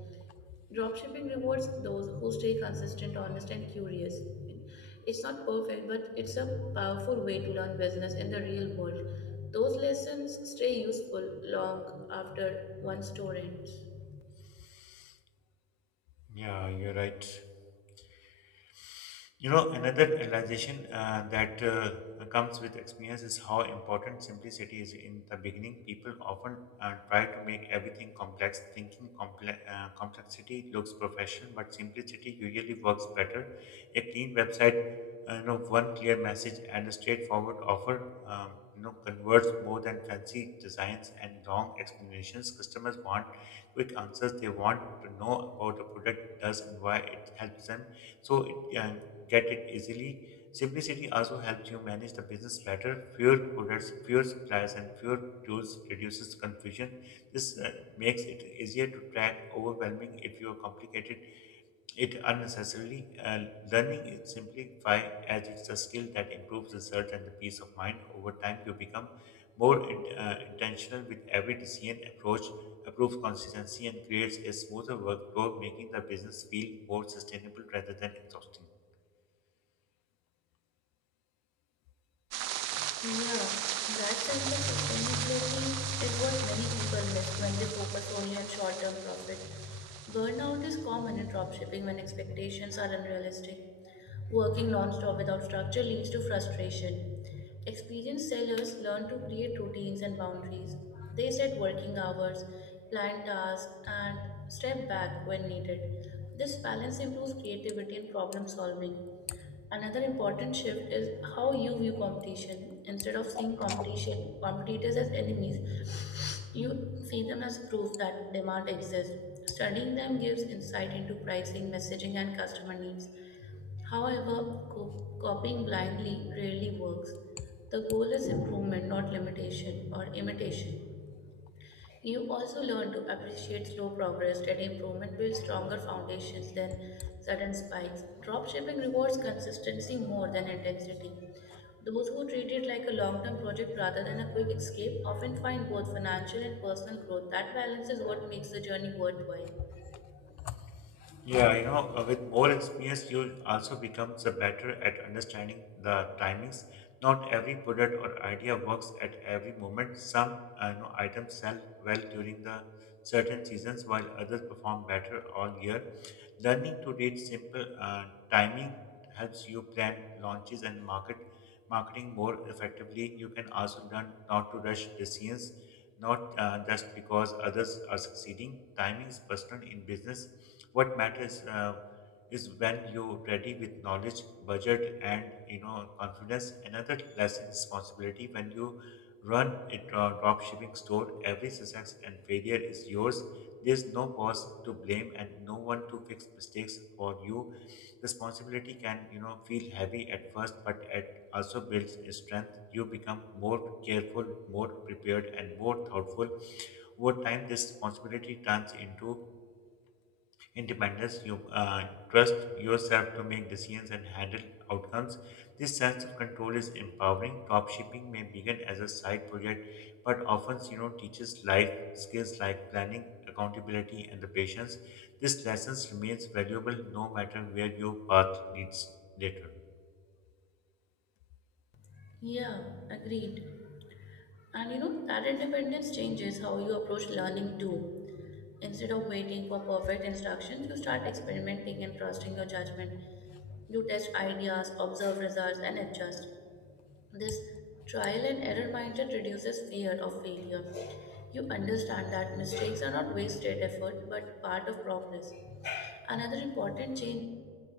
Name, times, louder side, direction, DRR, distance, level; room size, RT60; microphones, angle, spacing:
voice 1, 0.7-14.2 82.7-83.6 83.9-109.0 109.3-127.1 127.7-131.3 131.6-150.5 151.0-151.4 232.2-234.2 234.5-246.3 247.1-247.6 247.9-257.2, left 5 dB, 35° left, 4 dB, 2.0 m, -35 dB
voice 2, 14.7-15.1 16.3-17.4 18.8-34.8 35.3-49.0 49.3-50.2 50.5-61.6 61.9-69.1 69.6-72.5 72.8-78.5 113.4-113.8 141.5-141.6 150.5-150.6 151.2-162.6 163.1-168.8 169.1-171.2 171.7-175.5 176.0-180.3 180.7-181.8 182.3-189.0 189.2-193.2 193.6-201.1 201.3-209.2 210.6-223.1 223.4-228.9 229.2-229.5, left 11 dB, 60° left, 12 dB, 0.8 m, -34 dB
sound 1, 82.3-90.8, right 12 dB, 55° right, 0.7 m, -37 dB
17.5 x 9.8 x 5.2 m, 2.2 s
hypercardioid pair, 85°, 31 cm